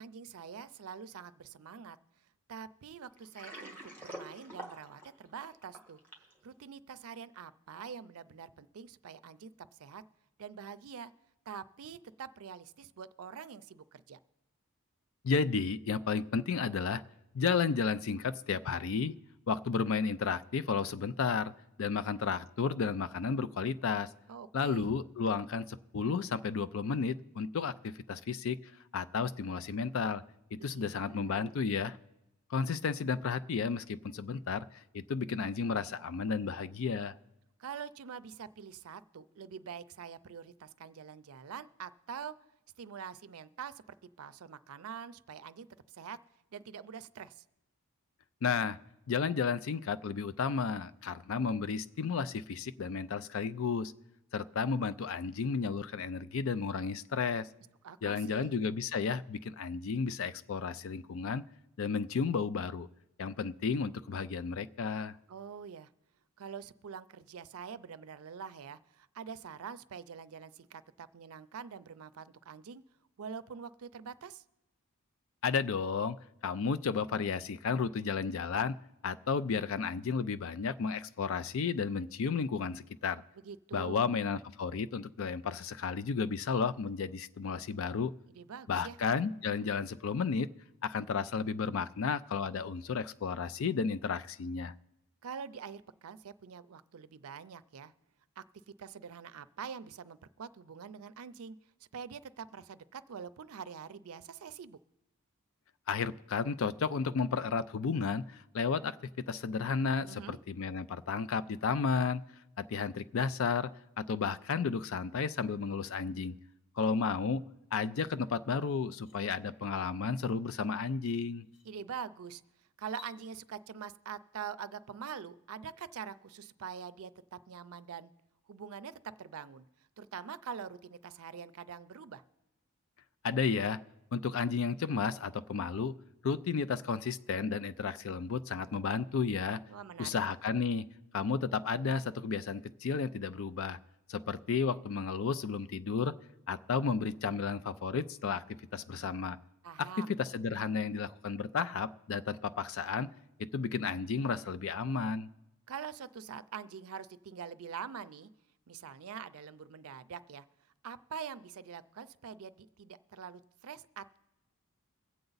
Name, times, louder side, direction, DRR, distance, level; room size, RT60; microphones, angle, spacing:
voice 1, 0.0-2.0 2.5-3.8 4.0-6.0 6.4-9.5 9.8-10.0 10.4-11.1 11.5-14.2 24.3-24.9 30.6-31.5 37.6-42.3 42.8-43.8 44.2-45.7 45.9-46.2 46.5-47.4 57.8-58.5 65.3-65.9 66.4-72.8 73.2-74.4 83.4-84.1 88.3-89.0 95.2-97.9 98.4-98.5 98.8-101.6 101.9-104.8 110.1-110.4 121.6-122.4 122.8-128.1 128.5-129.7 130.0-132.2 139.7-140.2 149.6-150.2 155.7-158.3 158.7-160.5 160.8-164.2, right 7 dB, 75° right, 14 dB, 0.5 m, -45 dB
Water, 3.2-6.3, right 1 dB, 10° left, 1.5 m, -47 dB
voice 2, 15.2-17.0 17.3-19.2 19.5-21.5 21.8-24.1 24.5-28.6 28.9-30.2 30.5-32.0 32.5-34.6 34.9-37.1 48.4-48.8 49.1-53.9 54.3-57.5 58.0-61.4 61.8-62.9 63.2-65.2 75.4-76.2 76.4-78.7 79.0-83.2 83.7-88.1 88.7-90.5 90.8-94.7 105.9-109.0 109.3-112.2 112.6-113.7 114.0-116.4 116.8-117.4 117.7-121.5 133.2-133.8 134.1-135.9 136.2-139.6 140.0-140.9 141.1-143.8 144.1-146.1 146.5-148.4 148.7-149.4 149.8-149.9 150.2-153.1 153.5-155.3, left 5 dB, 65° left, 15 dB, 0.4 m, -32 dB
sound 1, 118.2-118.3 118.7-119.2 120.8-120.9 121.4-121.7 122.8-123.2, left 6 dB, 90° left, 3.2 m, -56 dB
22.5 x 7.9 x 4.0 m, 0.92 s
head